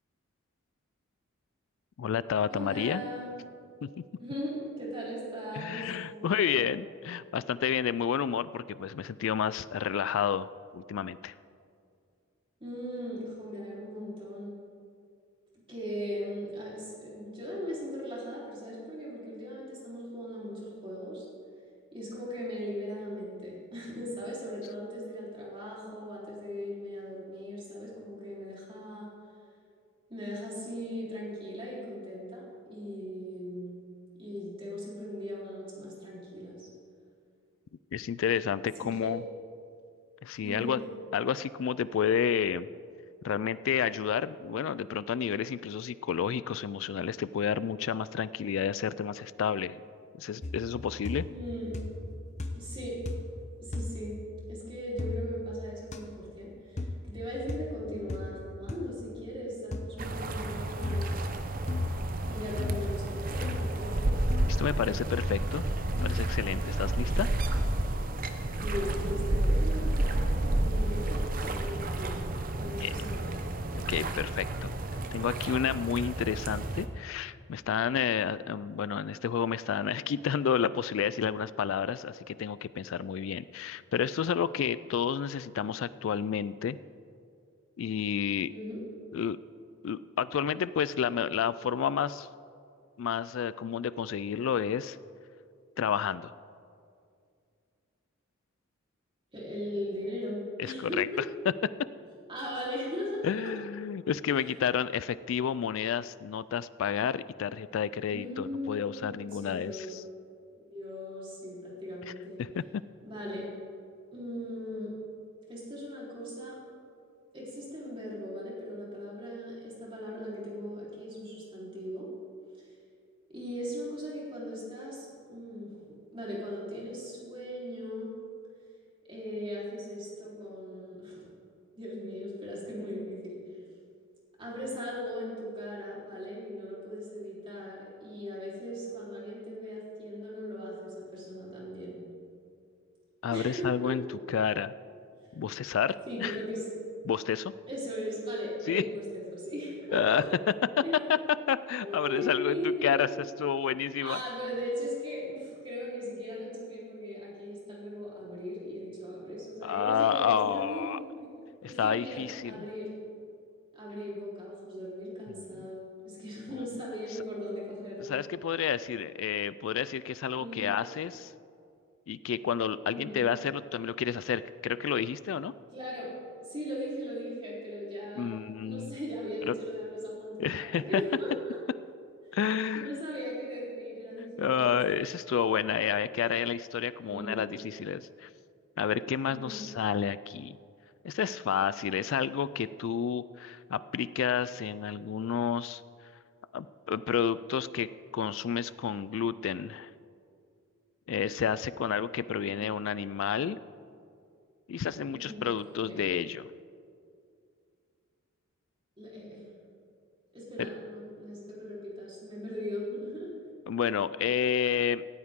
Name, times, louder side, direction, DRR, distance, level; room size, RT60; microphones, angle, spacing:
voice 1, 2.0-3.0 3.8-3.9 5.6-11.3 37.9-39.2 40.2-40.8 41.1-42.7 43.2-49.8 50.2-51.2 64.5-65.6 65.9-67.3 72.8-72.9 73.7-74.7 75.1-86.8 87.8-88.5 89.1-89.4 89.8-92.3 93.0-95.0 95.8-96.3 100.6-101.1 103.2-110.0 112.4-112.8 143.2-144.0 144.3-144.7 145.3-146.4 147.0-147.5 148.7-148.8 149.9-150.2 151.1-151.2 151.5-152.5 152.8-153.1 153.4-154.2 159.6-161.0 161.6-162.6 165.4-165.5 168.1-171.3 172.1-175.5 178.2-178.9 179.5-179.6 180.4-181.0 182.3-182.9 184.4-188.3 188.8-190.6 191.0-195.8 196.5-197.9 198.1-199.9 201.1-203.6 204.7-206.4 213.7-215.0, left 8 dB, 70° left, 17 dB, 0.3 m, -30 dB
voice 2, 2.5-3.3 4.2-6.8 12.6-14.6 15.7-21.3 21.9-29.1 30.1-33.8 34.2-36.7 38.8-39.1 40.4-40.9 51.3-51.8 52.6-53.0 53.6-54.2 54.5-61.4 62.3-64.1 68.6-72.2 72.5-73.4 88.5-88.9 99.3-101.2 102.3-103.5 104.3-104.4 108.1-110.0 110.6-112.4 113.0-113.5 114.1-115.0 115.5-116.6 117.3-122.1 123.3-128.1 129.1-131.3 131.8-133.4 134.4-142.0 143.3-144.0 146.1-146.6 147.7-150.3 150.8-151.1 151.8-153.0 154.0-162.9 163.7-168.2 170.4-170.7 172.8-173.3 175.7-176.1 176.4-178.3 178.6-181.6 182.7-184.8 187.0-187.5 189.3-189.7 205.1-206.1 209.0-209.5 210.3-213.4, equal, 25° right, -5 dB, 3.8 m, -38 dB
sound 1, 50.4-50.8 51.0-51.5 51.7-52.1 52.4-52.8 53.0-53.4 53.7-53.9 55.0-55.2 55.9-56.0 56.8-57.0 57.5-57.7 58.1-58.3 58.7-58.8 59.7-59.9 60.8-61.1 61.7-62.0 62.6-62.9 63.4-63.6 64.3-64.6 65.1-65.4 66.0-66.2, left 2 dB, 30° left, 0.9 m, -34 dB
sound 2, 60.0-76.9, right 1 dB, 40° right, 0.8 m, -31 dB
17.5 x 14.0 x 3.7 m, 2.4 s
head